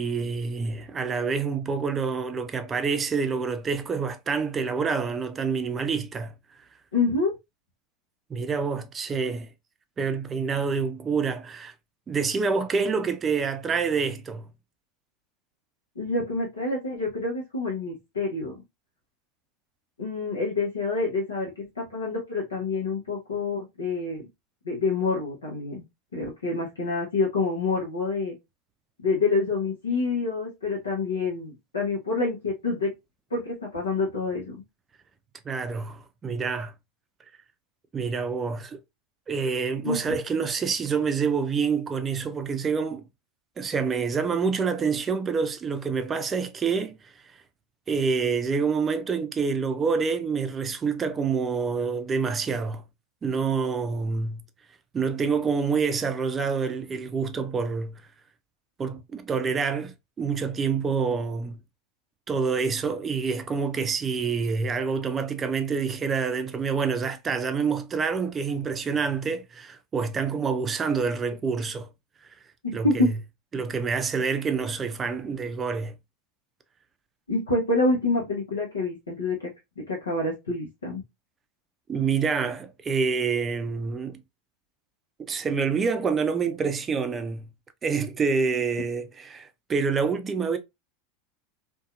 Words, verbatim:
y a la vez un poco lo, lo que aparece de lo grotesco es bastante elaborado, no tan minimalista. Ujú. Mira vos, che, veo el peinado de un cura. Decime a vos qué es lo que te atrae de esto. Lo que me trae la serie, yo creo que es como el misterio, mm, el deseo de, de saber qué está pasando, pero también un poco de, de, de morbo también. Creo que más que nada ha sido como morbo de, de, de los homicidios, pero también, también por la inquietud de por qué está pasando todo eso. Claro, mirá, mira vos. Eh, vos sabés que no sé si yo me llevo bien con eso, porque llega un- o sea, me llama mucho la atención, pero s- lo que me pasa es que eh, llega un momento en que el gore me resulta como demasiado. No, no tengo como muy desarrollado el, el gusto por, por tolerar mucho tiempo todo eso, y es como que si algo automáticamente dijera dentro mío, bueno, ya está, ya me mostraron que es impresionante o están como abusando del recurso, lo que, lo que me hace ver que no soy fan del gore. ¿Y cuál fue la última película que viste antes de que, de que acabaras tu lista? Mirá, eh, se me olvidan cuando no me impresionan, este, pero la última vez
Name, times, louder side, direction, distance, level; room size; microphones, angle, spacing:
voice 1, 0.0-6.3 8.3-9.5 10.0-11.7 12.1-14.5 35.4-36.7 37.9-38.8 39.3-43.0 43.6-47.4 47.9-52.8 53.2-54.4 54.9-58.0 58.8-61.6 62.3-71.9 72.7-73.1 73.5-76.0 81.9-84.2 85.3-87.5 87.8-90.6, right 5 dB, 25° right, 0.4 m, -27 dB
voice 2, 6.9-7.3 16.0-18.6 20.0-24.3 24.6-25.8 26.1-28.3 29.0-32.9 33.3-34.6 39.8-40.1 72.6-73.1 77.3-79.5 79.9-81.0, left 3 dB, 80° left, 0.7 m, -27 dB
2.6 x 2.2 x 2.4 m
figure-of-eight pair, 85°, 0 cm